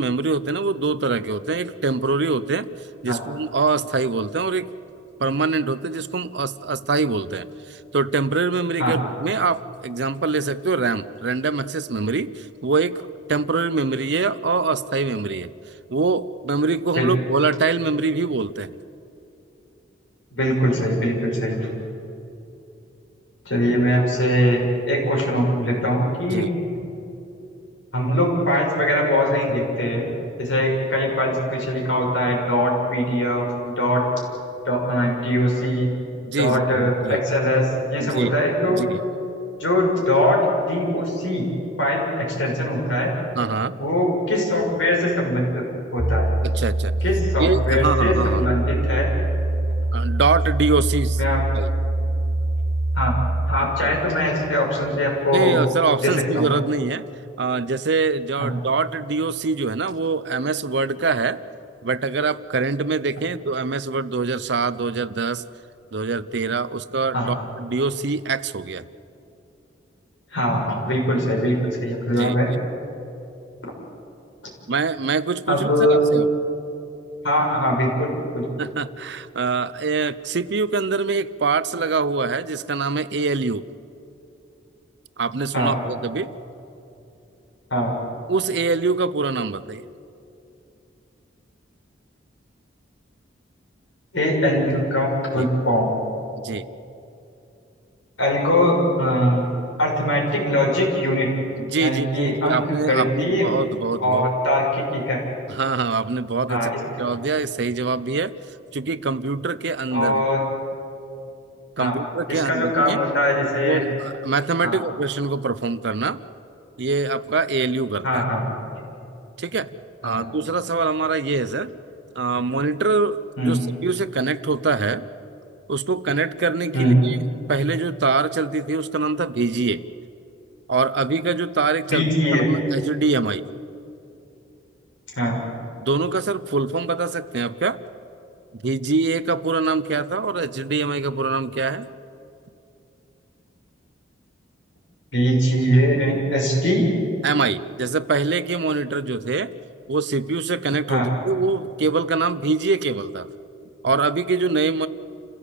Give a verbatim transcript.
Memory होते हैं ना वो दो तरह के होते हैं, एक टेम्पोररी होते हैं जिसको हम हाँ अस्थाई बोलते हैं, और एक परमानेंट होते हैं जिसको हम अस्थाई बोलते हैं। तो टेम्पररी मेमोरी के हाँ में आप एग्जांपल ले सकते हो रैम, रैंडम एक्सेस मेमोरी, वो एक टेम्पररी मेमोरी है और अस्थाई मेमोरी है। वो मेमोरी को हम लोग चलिए, वोलाटाइल मेमोरी भी बोलते हैं। बिल्कुल सही बिल्कुल सही। चलिए मैं आपसे एक क्वेश्चन और पूछ लेता हूँ कि जी। हम लोग फाइल्स वगैरह बहुत सारी देखते हैं, जैसे कई फाइल्स में पीछे लिखा होता है dot P D F, dot D O सी, जी जी dot G x L S, ये सब जी होता है। तो जी। जो डॉट डी ओ सी फाइल एक्सटेंशन होता है, हाँ हाँ। वो किस सॉफ्टवेयर से संबंधित होता है, अच्छा अच्छा। किस ये सॉफ्टवेयर हाँ हाँ से हाँ संबंधित है? हाँ डॉट डी ओ सी। मैं आप हाँ आप चाहे तो मैं इसके ऑप्शन भी ये सर आपको दे ऑप्शंस की सकता जरूरत हूँ। नहीं है। अ, जैसे जो हाँ डॉट डीओसी जो है ना वो एम एस वर्ड का है। बट अगर आप करंट में देखें तो एम एस वर्ड दो हज़ार सात, दो हज़ार दस, दो हज़ार तेरह उसका डॉट हाँ डीओसी एक्स हो गया। हाँ बिल्कुल सही बिल्कुल सही आपका जी जवाब है। जी। मैं मैं कुछ अब पूछूं सर आपसे अब? हाँ हाँ बिल्कुल बिल्कुल। सीपीयू के अंदर में एक पार्ट्स लगा हुआ है जिसका नाम है एएलयू। आपने सुना होगा हाँ कभी? हाँ उस एएलयू का पूरा नाम बताइए। ए एल यू का जी फुल फॉर्म जी। एल्गो अर्थमेटिक लॉजिक यूनिट, जी जी यानी कि जी अंक आपने आपने गणितीय बहुत बहुत और बहुत तार्किक इकाई। हाँ हाँ आपने बहुत अच्छा हाँ इस जवाब दिया, ये सही जवाब भी है। क्योंकि कंप्यूटर के अंदर और कंप्यूटर हाँ के इसका जो अंदर काम में होता है जैसे वो मैथमेटिक हाँ ऑपरेशन को परफॉर्म करना, ये आपका एएलयू हाँ करता है। हाँ ठीक है। हाँ हाँ दूसरा सवाल हमारा ये है सर, मॉनिटर जो हम्म सीपीयू से कनेक्ट होता है उसको कनेक्ट करने के लिए हम्म पहले जो तार चलती थी उसका नाम था वीजीए, और अभी का जो तार एक चलता है उसका बीटीए। नाम है एचडीएमआई। हाँ दोनों का सर फुल फॉर्म बता सकते हैं आप क्या? वीजीए का पूरा नाम क्या था और एचडीएमआई का पूरा नाम क्या है? VGA S T. एमआई। जैसे पहले के मॉनिटर जो थे वो सीपीयू से कनेक्ट होते थे, हाँ वो केबल का नाम वीजीए केबल था। और अभी के जो नए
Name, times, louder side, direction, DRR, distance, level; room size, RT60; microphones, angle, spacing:
voice 1, 0.0-2.7 3.0-4.7 5.2-15.5 15.9-18.7 26.3-26.5 36.3-37.2 38.0-38.3 38.7-39.0 43.4-43.8 46.4-46.9 47.4-48.5 49.9-51.2 51.6-51.7 53.8-54.0 55.3-57.0 57.4-61.4 61.8-65.4 65.9-68.9 72.2-72.4 74.7-76.3 78.6-83.6 85.2-86.3 88.3-89.8 95.4-95.5 96.4-96.7 101.6-104.3 105.5-106.7 107.0-108.3 108.7-110.2 111.8-113.0 113.6-116.2 116.8-118.2 119.4-119.7 120.0-121.7 122.2-125.0 125.7-127.2 127.5-129.9 130.7-132.1 132.3-133.4 135.8-137.8 138.6-141.9 147.2-149.5 149.9-153.3 153.8-154.9, right 4 dB, 60° right, 16 dB, 0.7 m, -24 dB
voice 2, 20.3-21.6 23.4-26.4 27.9-30.1 30.4-34.0 34.6-35.9 36.4-38.8 39.6-40.4 40.7-41.4 41.8-43.1 43.8-45.6 45.9-46.3 47.0-49.1 51.2-51.4 52.9-53.1 53.5-55.6 56.0-56.5 58.4-58.5 67.1-67.3 70.3-72.5 75.5-76.1 77.2-78.5 85.5-85.7 87.7-87.9 94.1-95.9 98.2-99.5 99.8-101.3 101.8-103.5 104.0-105.2 106.5-106.8 109.9-110.4 111.8-111.9 112.3-113.8 114.6-114.8 118.0-118.4 120.0-120.2 123.4-123.6 126.7-127.0 131.9-132.5 135.2-135.3 145.1-146.8 150.9-151.1, equal, 80° left, -1 dB, 6.6 m, -21 dB
sound 1, 46.0-53.6, right 2 dB, 25° right, 0.8 m, -23 dB
29.0 x 16.5 x 8.4 m, 2.8 s
head